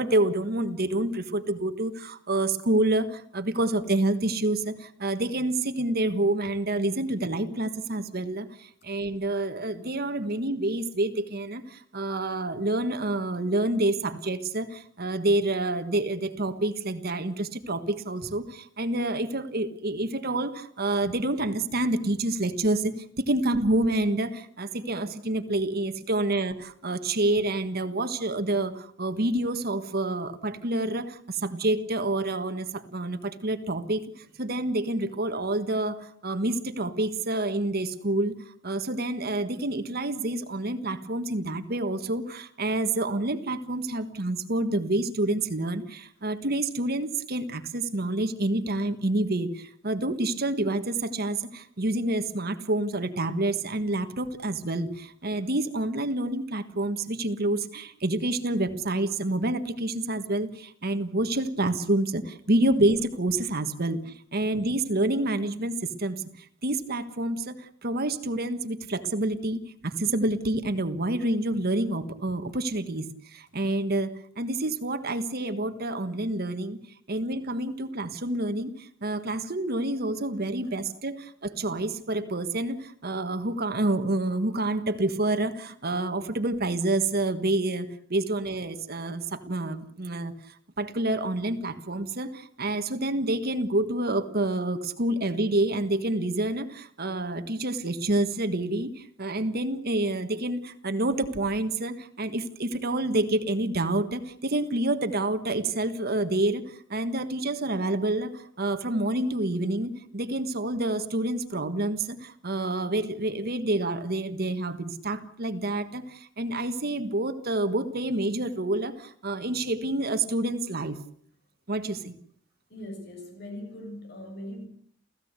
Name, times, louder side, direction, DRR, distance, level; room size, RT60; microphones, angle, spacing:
voice 1, 0.0-76.8 77.1-121.0 121.7-122.1, right 2 dB, 50° right, 9 dB, 1.5 m, -28 dB
voice 2, 122.7-124.7, left 1 dB, 55° left, 6 dB, 7.6 m, -40 dB
29.5 x 15.5 x 8.2 m, 0.63 s
head